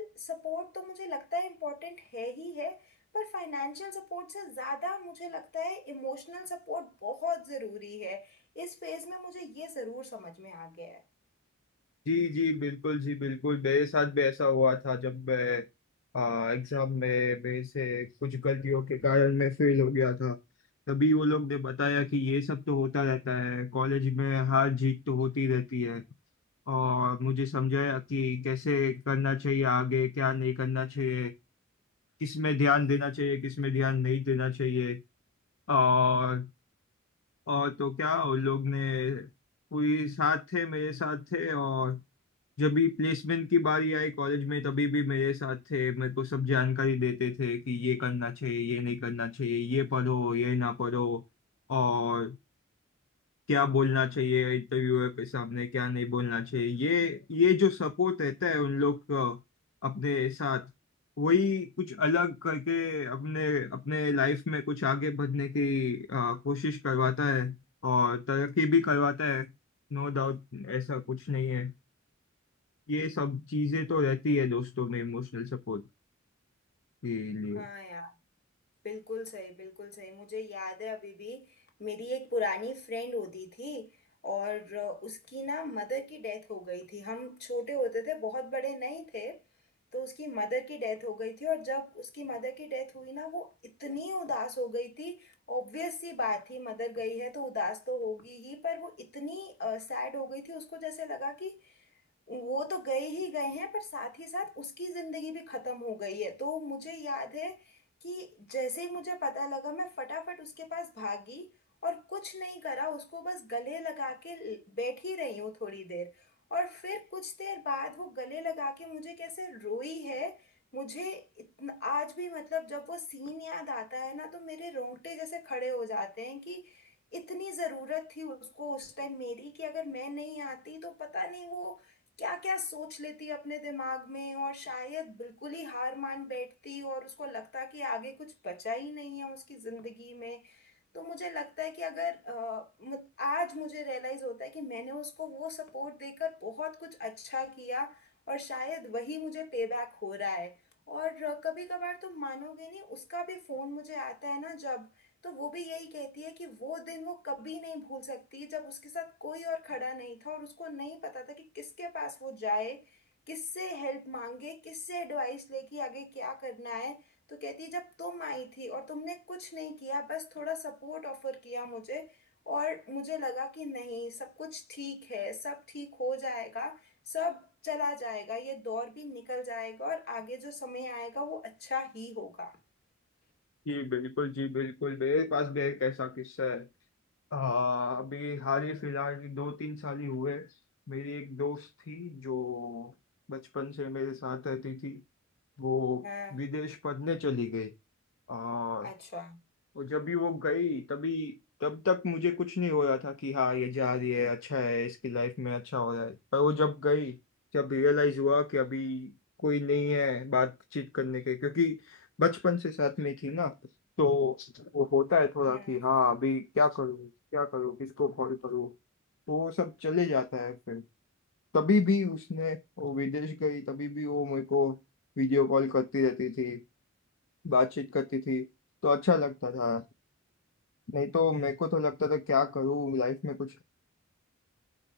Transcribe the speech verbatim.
Support तो मुझे लगता है इम्पोर्टेंट है ही है, पर फाइनेंशियल सपोर्ट से ज़्यादा मुझे लगता है इमोशनल सपोर्ट बहुत ज़रूरी है। इस फेज़ में मुझे ये ज़रूर समझ में आ गया है। जी, जी, बिल्कुल जी, बिल्कुल। मेरे साथ भी ऐसा हुआ था जब मैं अ, एग्ज़ाम में मेरे से कुछ गलतियों के कारण मैं फ़ेल हो गया था। तभी वो लोग ने बताया कि ये सब तो होता रहता है, कॉलेज में हार-जीत तो होती रहती है। और मुझे समझाया कि कैसे करना चाहिए आगे, क्या नहीं करना चाहिए, किसमें ध्यान देना चाहिए, किसमें ध्यान नहीं देना चाहिए। और और तो क्या उन लोग ने पूरी साथ थे, मेरे साथ थे। और जब भी प्लेसमेंट की बारी आई कॉलेज में तभी भी मेरे साथ थे, मेरे को सब जानकारी देते थे कि ये करना चाहिए, ये नहीं करना चाहिए, ये पढ़ो, ये ना पढ़ो, और क्या बोलना चाहिए इंटरव्यूअर के सामने, क्या नहीं बोलना चाहिए। ये ये जो सपोर्ट रहता है उन लोग का अपने साथ, वही कुछ अलग करके अपने अपने लाइफ में कुछ आगे बढ़ने की अ, कोशिश करवाता है और तरक्की भी करवाता है। नो डाउट, ऐसा कुछ नहीं है। ये सब चीज़ें तो रहती है दोस्तों में इमोशनल सपोर्ट के लिए। हाँ यार, बिल्कुल सही, बिल्कुल सही। मुझे याद है अभी भी, मेरी एक पुरानी फ्रेंड होती थी और उसकी ना मदर की डेथ हो गई थी। हम छोटे होते थे, बहुत बड़े नहीं थे। तो उसकी मदर की डेथ हो गई थी, और जब उसकी मदर की डेथ हुई ना, वो इतनी उदास हो गई थी। ऑब्वियस सी बात थी, मदर गई है तो उदास तो होगी ही, पर वो इतनी सैड हो गई थी, उसको जैसे लगा कि वो तो गए ही गए हैं, पर साथ ही साथ उसकी जिंदगी भी खत्म हो गई है। तो मुझे याद है कि जैसे ही मुझे पता लगा, मैं फटाफट उसके पास भागी और कुछ नहीं करा, उसको बस गले लगा के ल- बैठी रही हूँ थोड़ी देर। और फिर कुछ देर बाद वो गले लगा के मुझे कैसे रोई है, मुझे इतना आज भी, मतलब जब वो सीन याद आता है ना, तो मेरे रोंगटे जैसे खड़े हो जाते हैं कि इतनी ज़रूरत थी उसको उस टाइम मेरी, कि अगर मैं नहीं आती तो पता नहीं वो क्या क्या सोच लेती अपने दिमाग में, और शायद बिल्कुल ही हार मान बैठती और उसको लगता कि आगे कुछ बचा ही नहीं है उसकी ज़िंदगी में। तो मुझे लगता है कि अगर अ, मु- आज मुझे रियलाइज़ होता है कि मैंने उसको वो सपोर्ट देकर बहुत कुछ अच्छा किया, और शायद वही मुझे पे बैक हो रहा है। और कभी कभार तुम मानोगे नहीं, उसका भी फ़ोन मुझे आता है ना जब, तो वो भी यही कहती है कि वो दिन वो कभी नहीं भूल सकती जब उसके साथ कोई और खड़ा नहीं था, और उसको नहीं पता था कि किसके पास वो जाए, किससे हेल्प मांगे, किससे एडवाइस ले कि आगे क्या करना है। तो कहती है जब तुम आई थी और तुमने कुछ नहीं किया, बस थोड़ा सपोर्ट ऑफर किया मुझे, और मुझे लगा कि नहीं, सब कुछ ठीक है, सब ठीक हो जाएगा, सब चला जाएगा, ये दौर भी निकल जाएगा, और आगे जो समय आएगा वो अच्छा ही होगा। जी, बिल्कुल जी, बिल्कुल। मेरे पास भी एक ऐसा किस्सा है। अ, अभी हाल ही फिलहाल दो तीन साल ही हुए। मेरी एक दोस्त थी जो बचपन से मेरे साथ रहती थी। वो हाँ। विदेश पढ़ने चली गई। और अच्छा। वो जब भी वो गई तभी तब तक मुझे कुछ नहीं हो रहा था कि हाँ ये जा रही है, अच्छा है, इसकी लाइफ में अच्छा हो रहा है। पर वो जब गई, जब रियलाइज हुआ कि अभी कोई नहीं है बातचीत करने के, क्योंकि बचपन से साथ में थी ना, तो वो होता है थोड़ा कि हाँ। हाँ अभी क्या करूँ, क्या करूँ, किसको कॉल करूँ, तो वो सब चले जाता है फिर। तभी भी उसने, वो विदेश गई तभी भी वो मेरे को वीडियो कॉल करती रहती थी, बातचीत करती थी, तो अच्छा लगता था। नहीं तो मेरे को तो लगता था क्या करूँ लाइफ में कुछ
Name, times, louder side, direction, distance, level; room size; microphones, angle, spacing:
voice 1, 0.0-2.8 3.1-11.0 77.5-78.1 78.8-81.5 81.8-83.9 84.2-89.4 89.9-101.6 102.3-107.6 108.0-111.5 111.8-116.1 116.5-120.4 120.7-131.9 132.2-148.0 148.3-150.5 150.9-154.9 155.2-162.8 163.3-167.0 167.3-172.1 172.5-176.8 177.1-182.6 196.0-196.4 198.8-199.4 215.5-215.6, left 2 dB, 50° left, 2.5 m, -37 dB
voice 2, 12.1-15.6 16.1-20.4 20.9-26.0 26.7-31.3 32.2-35.0 35.7-36.5 37.5-39.3 39.7-42.0 42.6-51.2 51.7-52.4 53.5-59.4 59.8-60.7 61.2-67.5 67.8-69.5 69.9-71.7 72.9-75.8 77.0-77.7 183.7-186.7 187.3-190.5 190.9-192.9 193.3-195.0 195.6-196.0 196.3-197.7 198.3-198.9 199.8-201.3 201.6-207.2 207.5-209.1 209.4-213.5 214.0-218.7 219.3-220.8 221.5-224.8 225.2-226.6 227.4-228.5 228.8-229.8 230.9-233.6, left 5 dB, 70° left, 0.6 m, -29 dB
9.1 x 3.9 x 5.8 m
head